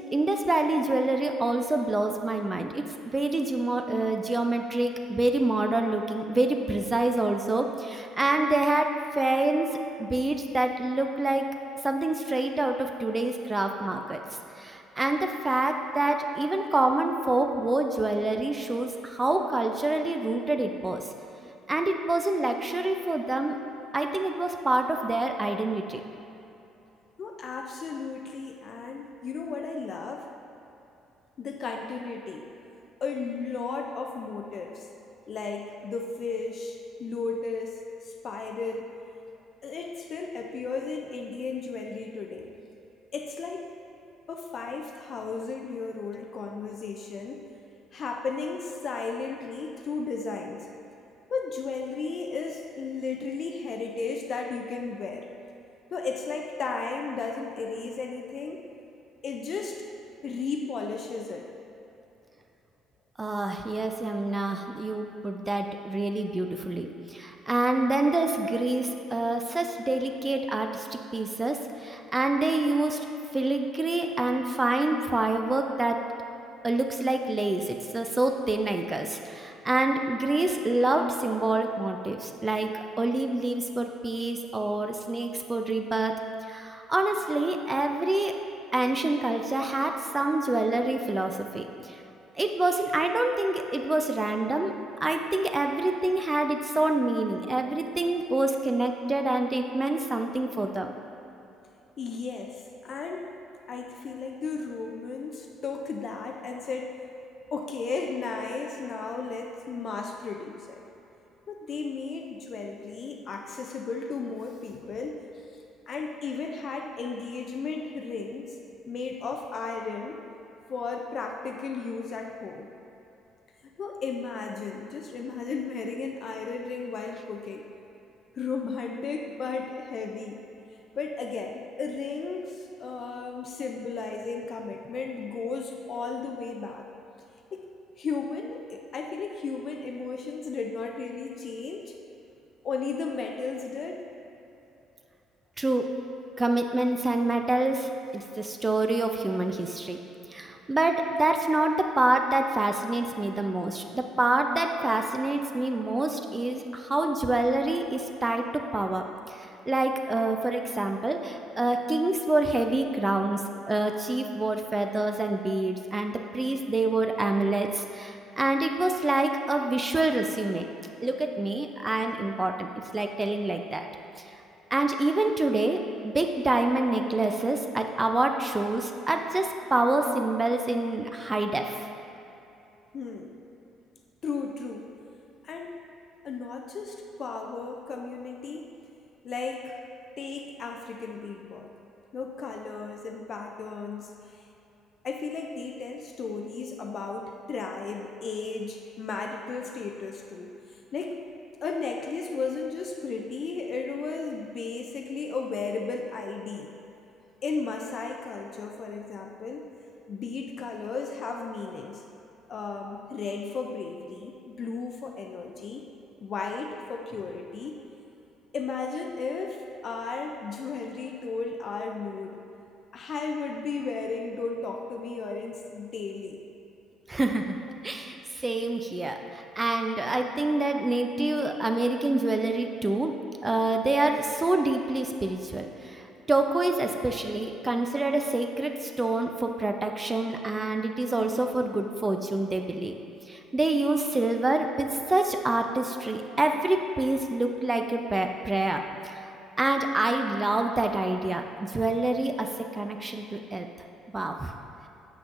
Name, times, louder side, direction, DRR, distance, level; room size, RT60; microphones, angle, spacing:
voice 1, 0.1-2.8 3.1-8.9 9.2-9.7 10.0-11.5 11.8-14.2 14.6-21.0 21.7-23.6 23.9-26.0 63.2-73.0 73.3-76.0 76.6-86.1 86.5-88.3 88.7-92.0 92.4-94.7 95.0-100.9 145.6-145.8 146.4-150.0 150.3-163.4 163.7-170.7 171.0-173.9 174.7-181.8 227.1-227.6 227.8-233.1 233.4-242.9 243.3-249.2 249.6-252.5 252.8-253.7 254.1-254.6, right 2 dB, 25° right, 4 dB, 0.5 m, -27 dB
voice 2, 27.2-30.3 31.4-32.4 33.0-34.9 35.3-38.9 39.6-42.5 43.1-43.7 44.3-47.4 47.9-50.7 51.3-55.3 55.9-58.6 59.2-59.8 60.2-61.5 102.0-103.2 103.7-107.0 107.5-110.8 111.5-115.2 115.9-118.6 118.9-120.2 120.7-122.7 123.8-127.7 128.4-130.4 131.0-136.8 137.5-137.6 138.0-141.9 142.6-144.1 182.9-183.4 184.2-184.9 185.4-185.7 186.2-188.7 189.2-189.8 190.2-191.7 192.1-194.4 195.0-200.5 200.9-201.2 201.6-206.7 207.4-209.7 210.1-212.0 212.5-215.9 216.2-217.8 218.5-222.4 222.9-226.4, left 4 dB, 55° left, 2 dB, 0.4 m, -34 dB
6.7 x 5.8 x 2.5 m, 3.0 s
hypercardioid pair, 60°, 0 cm